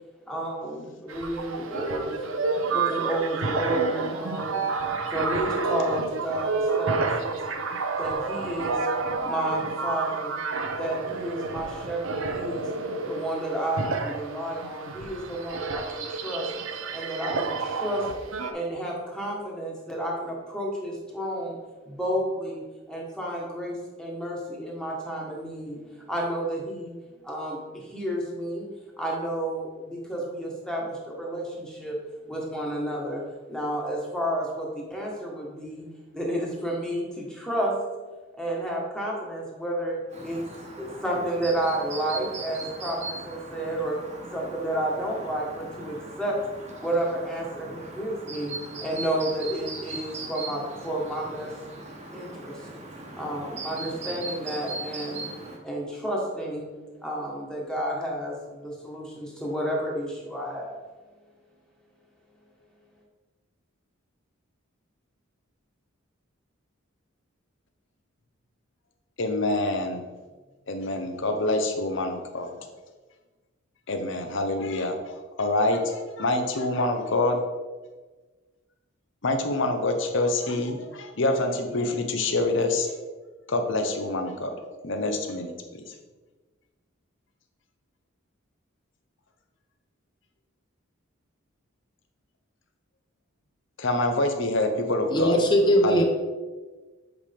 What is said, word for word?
um, we were looking over the word um, for me to call unto God as far as just that He is my Father, that He is my shepherd, He is the one that I can rely on, He is the one that I can trust, and that I can trust and have confidence that I can approach His throne boldly and find grace and mercy in my time of need. I know that He um, hears me. I know because we established a relationship with one another. Now, as far as what the answer would be, then it is for me to trust and have confidence, whether it's something that I like, as Prophet has said, or something that I don't like, but to accept whatever answer He gives me and know that it is for my for my best interest. Um, understanding that and and trusting um, that God has the solutions to whatever issue I have. Amen. Amen. God bless you, woman of God. Amen. Hallelujah. All right. Mighty woman of God. Mighty woman of God, Chelsea. Do you have something briefly to share with us? God bless you, woman of God. In the next two minutes, please. Can my voice be heard, people of God? Yes, you do.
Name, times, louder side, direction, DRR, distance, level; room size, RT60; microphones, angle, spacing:
voice 1, 0.3-2.2 2.7-4.7 5.0-7.4 8.0-8.8 9.2-10.4 10.7-12.7 13.0-16.5 16.9-18.0 18.5-21.6 21.9-25.8 26.1-26.9 27.2-28.6 29.0-32.0 32.3-33.2 33.5-35.8 36.1-37.7 38.3-40.4 40.8-44.0 44.3-46.3 46.8-48.6 48.8-51.5 52.1-52.7 53.2-55.2 55.6-56.7 57.0-60.8, right 1 dB, 5° left, -3 dB, 1.5 m, -31 dB
sound 1, 1.1-18.5, right 4 dB, 70° right, 0.7 m, -30 dB
Chirp tweet, 40.1-55.6, right 2 dB, 35° right, 1.1 m, -39 dB
voice 2, 69.2-70.0 70.7-72.6 73.9-77.4 79.2-82.9 83.5-84.6 84.8-85.9 93.8-95.4 95.8-96.0, left 2 dB, 60° left, 5 dB, 0.9 m, -26 dB
voice 3, 95.1-96.0, equal, 20° left, 3 dB, 0.7 m, -20 dB
8.1 x 5.0 x 3.6 m, 1.3 s
head